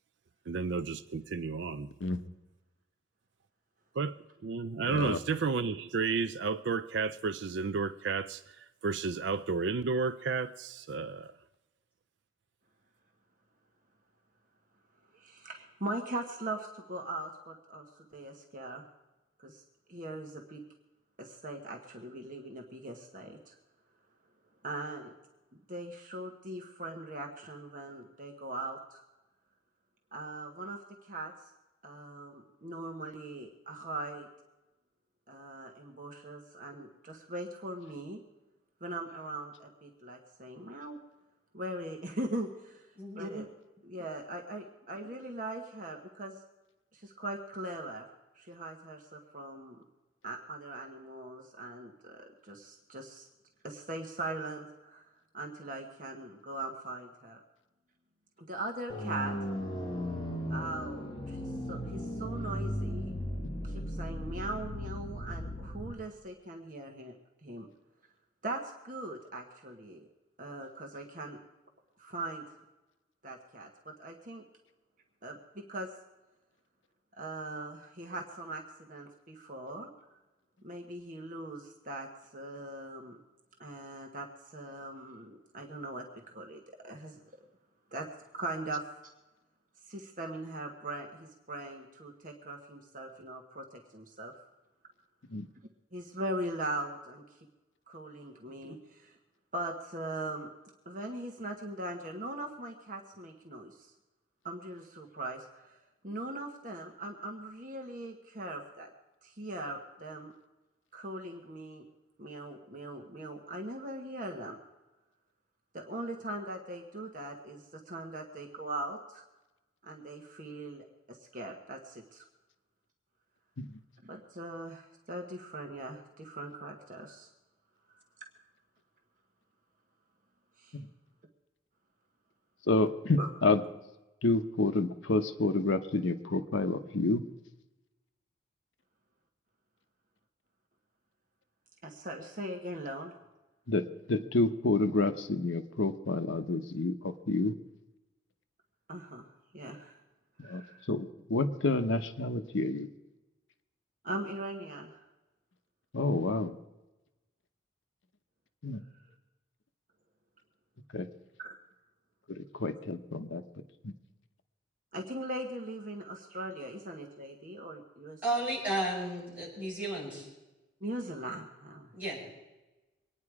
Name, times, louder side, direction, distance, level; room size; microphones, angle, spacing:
voice 1, 0.5-1.9 4.0-4.1 4.4-11.3, right 4 dB, 70° right, 0.4 m, -32 dB
voice 2, 4.9-5.2 95.3-95.5 123.6-123.8 130.7-130.9 132.7-133.6 134.2-137.2 143.7-147.5 150.4-150.6 150.9-152.9 155.9-156.6 158.6-158.8 160.9-161.1 162.3-163.4 163.8-163.9, left 2 dB, 85° left, 0.8 m, -29 dB
voice 3, 15.1-18.9 19.4-19.6 19.9-20.6 21.2-23.5 24.6-25.1 25.7-29.0 30.1-31.3 31.8-34.3 35.3-38.2 38.8-41.0 41.5-42.9 43.1-43.5 43.8-46.4 46.9-49.8 50.2-53.3 53.6-57.4 58.4-59.3 60.5-63.1 63.6-67.1 67.4-67.7 68.4-70.1 70.4-71.4 72.0-72.6 73.2-74.4 75.2-75.9 77.2-78.6 78.9-79.9 80.6-82.1 82.3-83.2 83.6-84.3 84.5-87.2 87.9-88.1 88.3-88.8 89.8-94.5 95.9-97.4 97.9-99.2 99.5-100.5 100.8-103.9 104.4-105.8 106.0-108.9 109.2-110.3 110.9-111.8 112.2-114.6 115.7-119.2 119.8-122.2 124.0-127.3 130.6-130.8 133.2-133.3 141.8-143.1 148.9-149.3 149.5-150.0 150.4-150.9 154.0-155.0 161.4-161.5 164.9-168.4 170.8-171.9, right 1 dB, 45° right, 1.4 m, -40 dB
sound 1, 58.9-65.9, equal, 25° left, 1.9 m, -36 dB
voice 4, 168.2-170.3 171.9-172.2, right 1 dB, 10° right, 7.3 m, -33 dB
23.5 x 9.8 x 4.8 m
head